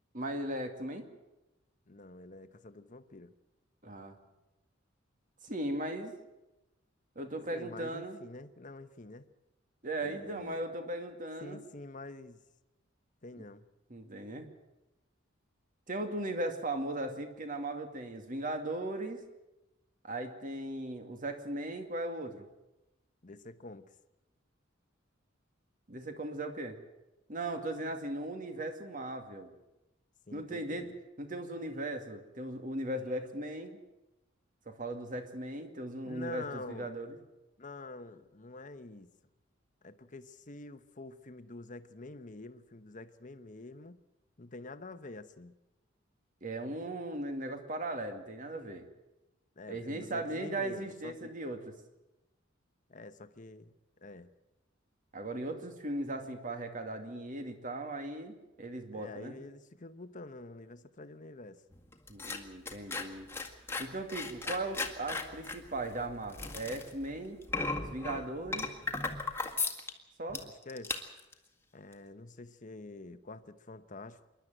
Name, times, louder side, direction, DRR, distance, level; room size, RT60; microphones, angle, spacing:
voice 1, 0.1-1.1 3.8-4.2 5.4-6.1 7.2-8.2 9.8-11.6 13.9-14.5 15.9-19.2 20.0-22.4 25.9-26.8 27.3-29.5 30.3-30.9 31.2-33.8 34.7-37.2 46.4-48.9 49.7-51.6 55.1-59.4 62.1-63.3 63.8-67.4 67.8-68.7 70.2-70.4, right 1 dB, 45° right, 6 dB, 2.4 m, -38 dB
voice 2, 1.9-3.3 7.5-9.3 10.0-10.6 11.4-12.4 13.2-13.7 23.2-23.9 30.3-30.9 36.0-36.9 37.6-39.1 39.8-44.0 44.4-45.5 49.6-51.3 52.9-54.3 58.9-61.6 70.4-70.9 71.7-74.3, left 2 dB, 40° left, 11 dB, 1.0 m, -47 dB
sound 1, 61.7-69.9 70.3-70.4 70.7-71.3 71.9-72.0, left 3 dB, 10° left, 1.8 m, -37 dB
27.0 x 11.5 x 9.2 m, 0.98 s
head